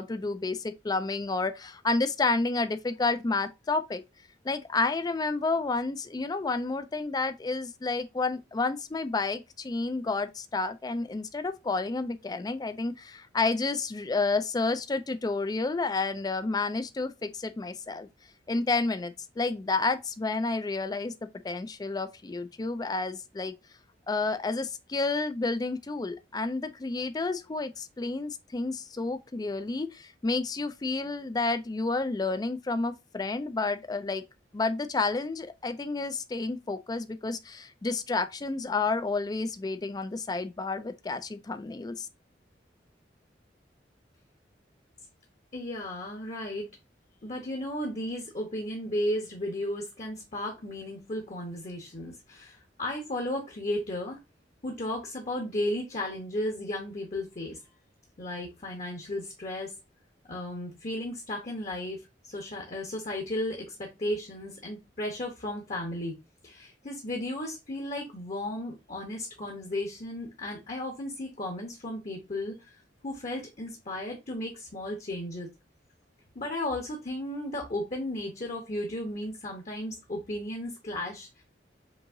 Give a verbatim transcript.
to do basic plumbing or understanding a difficult math topic. Like I remember once, you know, one more thing that is like one once my bike chain got stuck, and instead of calling a mechanic, I think I just uh, searched a tutorial and uh, managed to fix it myself in ten minutes. Like that's when I realized the potential of YouTube as like uh, as a skill building tool, and the creators who explains things so clearly makes you feel that you are learning from a friend. But uh, like but the challenge, I think, is staying focused because distractions are always waiting on the sidebar with catchy thumbnails. Yeah, right. But you know, these opinion based videos can spark meaningful conversations. I follow a creator who talks about daily challenges young people face, like financial stress, um, feeling stuck in life, socia- uh, societal expectations, and pressure from family. His videos feel like warm, honest conversation, and I often see comments from people who felt inspired to make small changes. But I also think the open nature of YouTube means sometimes opinions clash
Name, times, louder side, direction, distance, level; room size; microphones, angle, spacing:
voice 1, 0.0-4.0 4.4-18.1 18.5-21.1 21.4-23.5 24.1-34.2 34.5-42.1, left 3 dB, 20° left, 0.4 m, -30 dB
voice 2, 45.5-46.7 47.2-54.2 54.6-57.6 58.2-59.7 60.3-66.1 66.4-72.5 73.0-75.5 76.3-81.4, left 1 dB, 40° left, 1.0 m, -34 dB
5.3 x 2.9 x 2.6 m
head